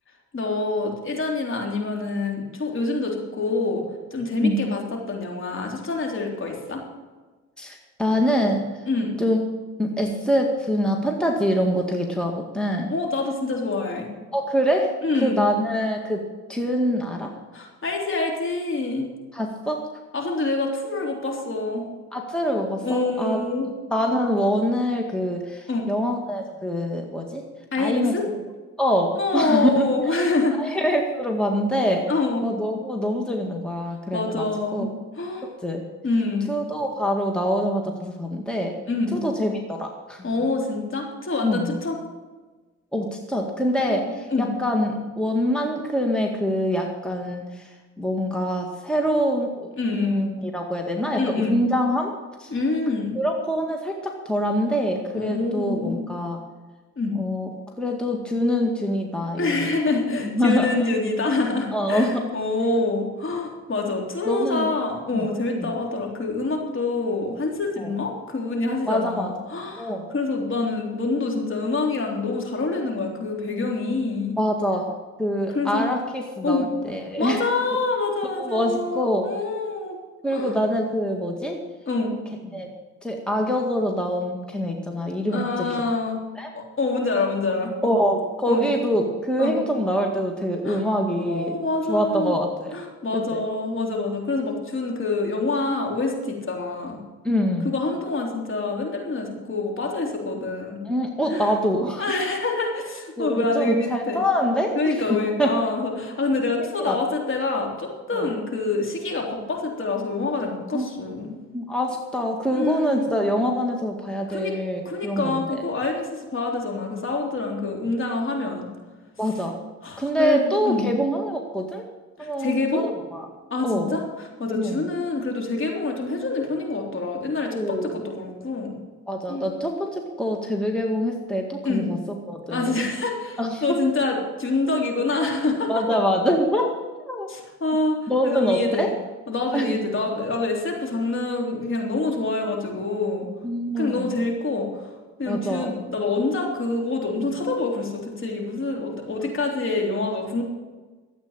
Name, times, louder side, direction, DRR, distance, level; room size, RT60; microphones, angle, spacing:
voice 1, 0.3-3.8 4.1-4.8 5.1-6.8 8.9-9.1 12.9-14.1 15.0-15.4 17.5-19.1 20.1-21.8 22.8-23.7 25.7-25.9 27.7-28.3 29.2-30.8 32.1-32.4 34.1-35.5 36.0-36.5 38.9-39.2 40.2-42.0 43.9-44.0 44.3-44.5 49.8-50.3 51.2-51.6 52.5-53.2 55.1-56.0 57.0-57.1 59.4-74.4 75.5-75.9 76.4-76.7 77.2-80.0 80.3-80.5 81.9-82.2 85.3-86.2 86.5-87.9 88.5-88.7 89.4-89.6 90.7-90.8 91.2-92.4 92.7-97.0 97.6-100.8 101.3-101.5 102.0-104.2 104.8-111.4 112.5-113.1 114.3-114.5 114.9-118.7 119.8-120.8 122.2-122.9 123.5-128.8 129.3-129.5 131.6-131.8 132.5-135.7 137.3-138.9 139.3-143.3 143.7-144.9 145.2-150.4, left 3 dB, 40° left, 1 dB, 3.5 m, -26 dB
voice 2, 7.6-8.6 9.2-9.4 9.8-12.9 14.3-14.9 15.2-16.2 16.5-17.3 19.3-19.8 22.1-23.4 23.9-27.4 27.8-28.4 28.8-30.2 30.6-32.1 32.4-34.5 34.7-34.9 35.6-35.8 36.5-38.7 39.1-40.3 41.4-41.8 42.9-44.1 44.4-47.7 48.0-52.1 52.4-52.5 53.1-56.4 57.1-57.5 57.8-59.7 60.2-60.7 61.7-62.2 64.3-64.7 65.1-65.3 65.5-65.7 67.8-67.9 68.9-69.3 69.8-70.1 74.4-74.9 75.2-77.4 78.4-79.3 80.2-81.6 82.5-82.7 83.0-85.7 86.4-86.5 87.8-91.6 91.9-92.7 93.1-93.4 97.2-97.7 100.8-102.0 103.2-104.9 105.4-105.5 106.8-107.0 108.1-108.3 110.7-110.9 111.5-115.6 119.2-119.6 120.0-121.8 122.2-123.3 123.6-123.9 124.5-124.8 127.5-128.0 129.1-132.0 132.3-132.8 133.4-133.8 135.2-135.3 135.7-136.7 137.1-137.3 138.1-138.9 139.5-139.8 143.4-144.1 145.3-145.7, equal, 5° left, 1 dB, 1.9 m, -25 dB
13.5 x 8.6 x 8.9 m, 1.3 s
cardioid pair, 90°, 30 cm